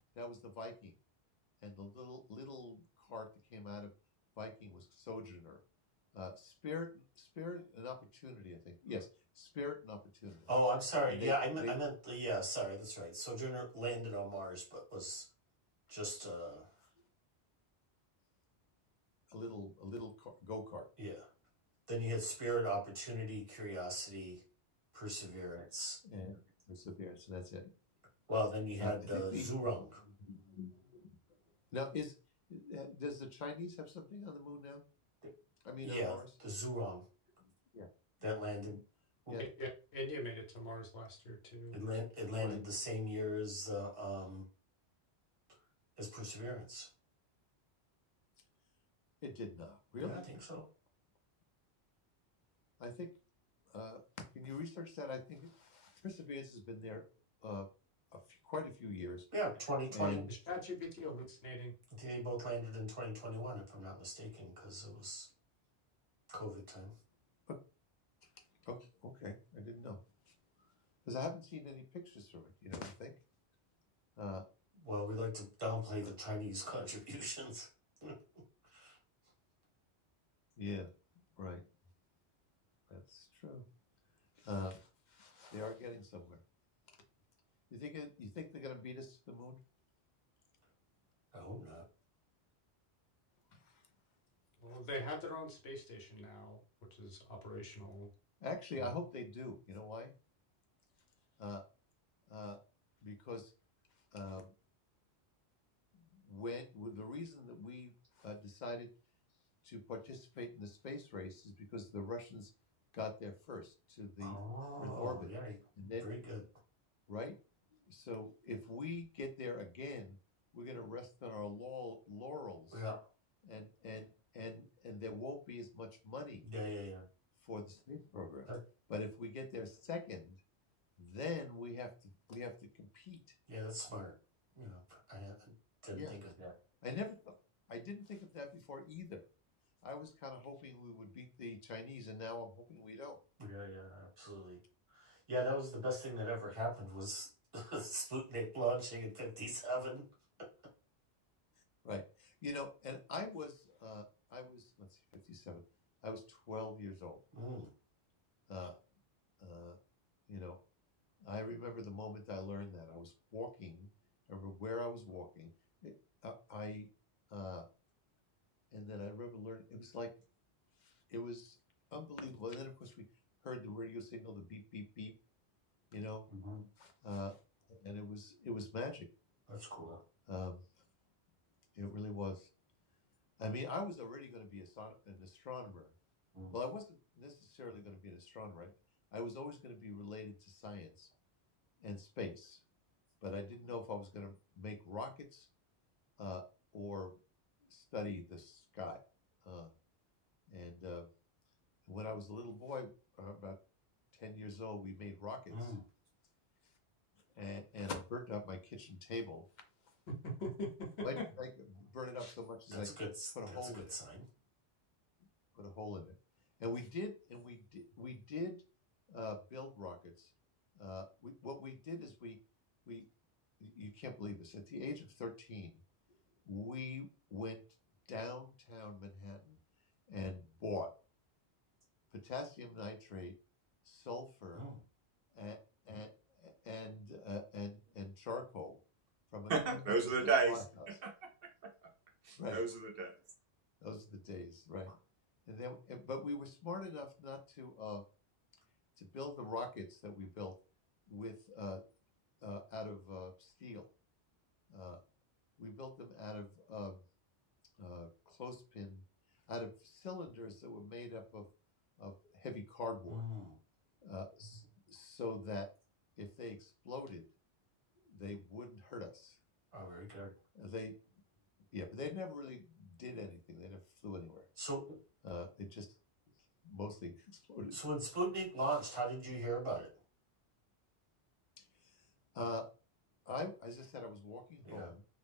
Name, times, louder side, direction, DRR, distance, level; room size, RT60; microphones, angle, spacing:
voice 1, 0.2-0.9 1.6-3.9 4.4-5.6 6.1-9.1 9.4-10.5 11.1-11.3 11.6-11.8 19.3-20.9 26.0-26.4 26.7-27.7 28.8-29.7 30.2-31.2 31.7-32.2 32.5-34.8 35.6-36.3 37.4-37.9 39.3-39.4 42.4-42.6 49.2-50.3 52.8-53.1 53.7-54.0 54.3-57.0 57.4-57.7 58.1-59.3 59.9-60.3 67.5-67.6 68.2-68.3 68.7-70.0 70.3-70.4 71.1-73.1 74.2-74.4 80.6-80.9 81.2-81.6 82.9-83.6 84.4-86.4 87.7-89.6 93.5-93.8 94.7-94.8 98.4-100.1 101.4-101.6 102.3-102.6 103.0-103.5 104.1-104.5 105.9-108.9 109.6-112.5 112.9-114.4 114.8-115.3 115.8-116.1 117.1-117.4 117.9-120.2 120.5-122.8 123.4-126.5 127.4-128.5 128.9-130.4 131.0-133.2 135.9-136.2 136.8-137.3 137.7-139.2 139.8-143.2 151.8-154.0 154.3-155.6 156.0-157.2 158.5-158.8 159.4-159.8 160.3-160.6 161.2-163.9 164.3-165.5 165.8-166.0 166.2-166.9 167.3-167.7 168.7-170.1 170.8-171.6 171.9-173.1 173.4-175.1 175.9-176.3 176.8-177.4 177.7-179.1 180.3-180.6 181.7-182.5 183.4-185.9 186.5-188.7 189.1-191.1 191.8-192.6 193.2-195.5 196.2-196.4 196.7-197.1 197.7-199.0 199.4-199.7 200.5-201.1 201.9-202.9 203.2-203.6 204.1-205.7 207.4-209.4 211.0-212.9 213.4-214.0 215.5-216.1 216.6-218.6 219.1-220.3 220.8-222.4 222.9-223.1 223.6-225.8 226.5-227.6 228.1-229.6 230.1-230.9 232.1-233.3 233.9-234.6 235.3-235.6 235.9-236.1 236.4-238.8 239.3-240.0 240.4-240.6 242.4-242.6 243.8-244.9 245.5-248.0 249.0-250.5 251.1-251.8 252.4-253.9 254.7-255.0 255.6-257.0 257.8-259.0 259.5-261.5 262.0-263.2 264.0-265.7 266.2-267.2 268.0-269.4 270.5-271.0 271.7-274.5 275.2-275.9 276.6-277.8 281.6-282.0 282.3-282.7 283.3-285.0, left 3 dB, 55° left, 6 dB, 0.5 m, -45 dB
voice 2, 10.5-15.3 15.9-16.7 21.0-21.2 21.9-24.4 24.9-26.0 28.3-29.9 35.2-35.3 35.8-37.0 38.2-38.8 39.3-39.4 41.7-44.5 46.0-46.9 50.0-50.6 59.3-60.3 62.0-65.3 66.3-66.9 74.7-77.7 78.0-78.4 78.7-79.0 91.3-91.8 114.2-115.6 116.0-116.4 122.7-123.0 126.4-127.0 128.5-128.6 133.5-134.1 134.6-135.5 135.8-136.5 143.4-144.6 144.9-150.0 157.3-157.7 176.3-176.6 179.5-180.0 186.3-186.6 205.5-205.8 212.7-214.2 234.5-234.8 263.1-263.5 269.7-270.3 274.6-275.0 277.7-279.9 284.6-284.9, equal, 30° right, -2 dB, 1.0 m, -40 dB
voice 3, 39.4-41.8 60.3-61.7 94.6-96.6 96.9-98.1 98.8-98.9 210.1-211.2 212.2-212.3, left 1 dB, 70° left, 0 dB, 1.1 m, -44 dB
voice 4, 239.5-240.6 241.0-241.1 242.2-243.1, right 4 dB, 65° right, 4 dB, 0.7 m, -33 dB
2.4 x 2.0 x 3.4 m, 0.34 s
omnidirectional pair, 1.1 m